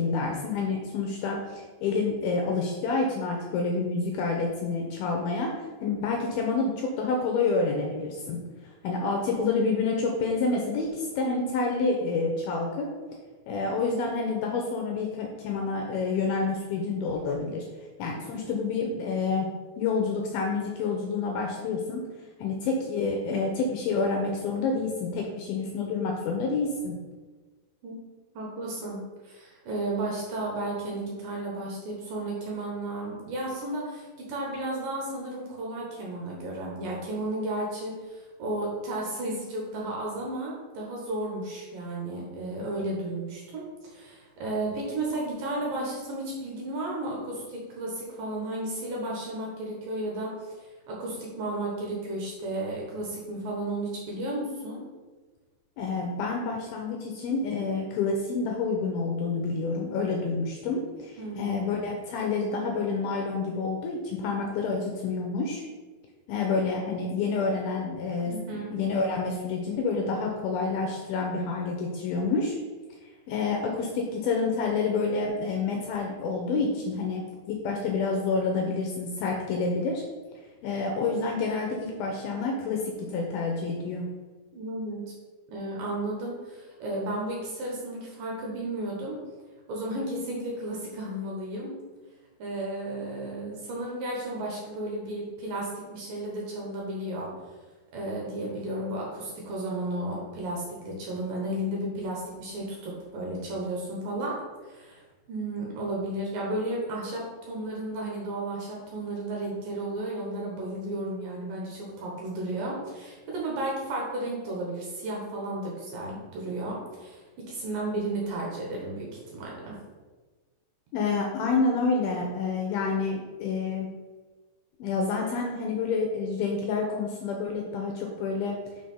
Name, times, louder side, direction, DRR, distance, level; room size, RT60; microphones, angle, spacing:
voice 1, 0.0-5.5 5.8-8.4 8.8-12.9 13.5-17.7 18.0-19.5 19.8-22.0 22.4-26.9 55.8-65.6 66.3-72.6 73.3-80.0 80.6-82.8 83.1-84.0 120.9-123.9 124.8-128.6, left 4 dB, 80° left, 1 dB, 2.3 m, -28 dB
voice 2, 28.3-50.5 50.9-54.8 61.2-61.7 68.2-68.7 84.5-85.1 85.5-89.2 89.7-91.7 92.4-97.3 97.9-104.4 104.6-105.0 105.3-117.2 117.5-119.8, right 1 dB, 60° right, -3 dB, 2.7 m, -33 dB
6.2 x 5.0 x 5.6 m, 1.3 s
omnidirectional pair, 5.1 m